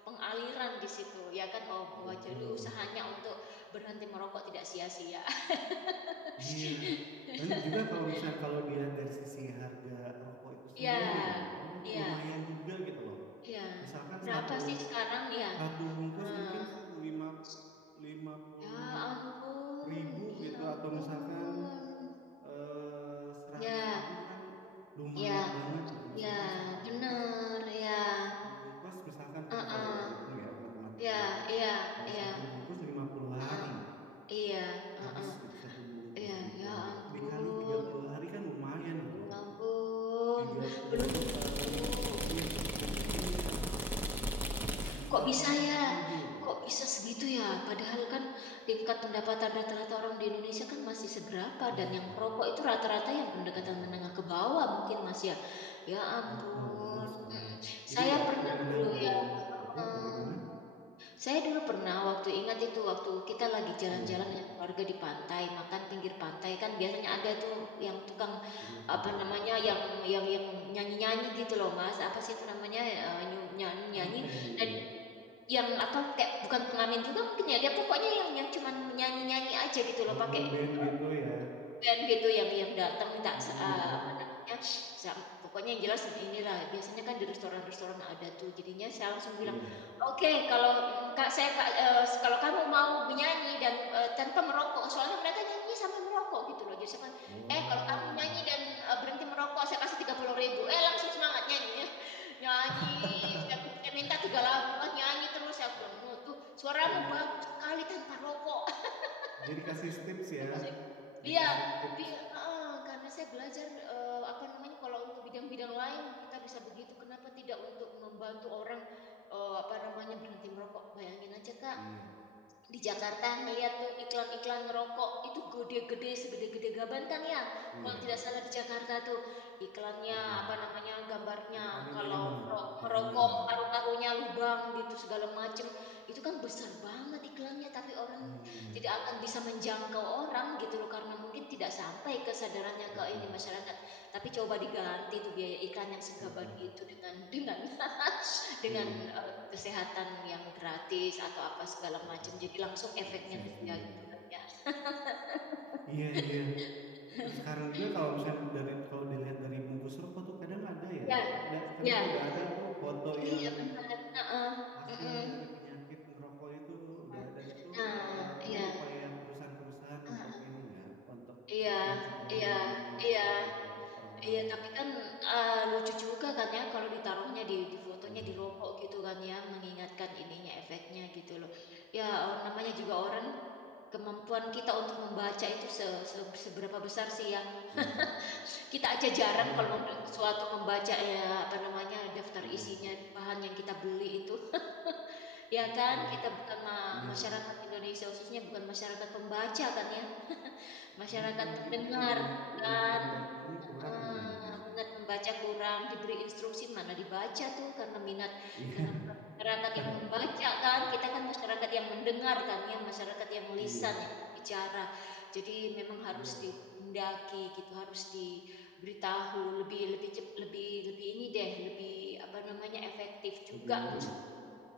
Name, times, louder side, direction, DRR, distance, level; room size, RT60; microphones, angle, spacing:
voice 1, 0.0-5.6 6.1-7.0 7.3-7.8 8.1-8.3 10.8-11.4 11.8-12.2 13.4-13.9 14.2-15.6 16.2-16.8 17.4-17.5 18.6-22.1 23.6-24.1 25.2-25.5 26.1-28.4 29.5-30.1 31.0-32.4 33.4-33.7 34.3-35.8 36.2-37.9 39.1-42.6 42.9-43.2 44.8-59.4 59.8-60.3 61.0-74.7 75.5-80.4 80.8-80.9 81.8-84.0 84.5-85.2 85.5-103.6 103.8-107.3 107.6-109.0 109.6-109.7 110.6-110.7 111.2-111.6 112.0-120.7 120.9-121.8 122.6-144.1 144.3-153.8 154.1-155.6 156.1-156.2 156.6-156.7 157.1-157.4 157.7-157.9 161.1-161.3 161.8-162.1 163.2-164.6 164.9-165.3 167.1-168.8 170.1-170.4 171.5-173.5 173.8-183.4 183.9-202.3 202.6-203.1 203.6-208.9 209.4-214.1 214.4-216.5 216.8-224.1, left 7 dB, 80° left, 1 dB, 0.5 m, -37 dB
voice 2, 1.9-2.7 6.4-6.9 7.4-13.2 13.8-14.7 15.6-17.3 17.9-19.1 19.8-21.7 22.4-24.5 24.9-27.2 28.4-31.3 32.0-33.8 35.0-39.3 40.4-43.7 44.6-46.5 51.7-52.2 53.5-54.0 56.2-57.6 57.9-59.4 59.7-60.4 63.9-64.2 68.6-69.4 73.9-74.8 80.1-81.5 83.3-84.1 89.4-89.7 97.3-98.3 102.7-103.5 104.0-104.4 106.8-107.1 109.4-110.6 111.2-111.5 121.7-122.1 127.7-128.1 130.1-130.4 131.5-132.4 132.8-133.4 138.2-138.8 143.1-143.3 146.2-146.6 148.7-149.0 152.0-152.1 153.0-154.0 155.9-156.5 157.1-163.7 164.8-171.3 171.8-173.1 173.4-174.6 178.0-178.3 187.7-188.0 189.4-189.7 192.4-192.7 195.6-196.2 196.9-197.2 201.0-204.8 208.5-209.0 209.5-210.0 213.6-213.9 216.1-216.4 223.5-224.1, right 3 dB, 60° right, 1 dB, 1.4 m, -42 dB
Weird Creepy Poping Sounds, 41.0-45.2, equal, 15° right, 0.9 m, -36 dB
8.7 x 6.6 x 7.2 m, 3.0 s
supercardioid pair, 70°, 15 cm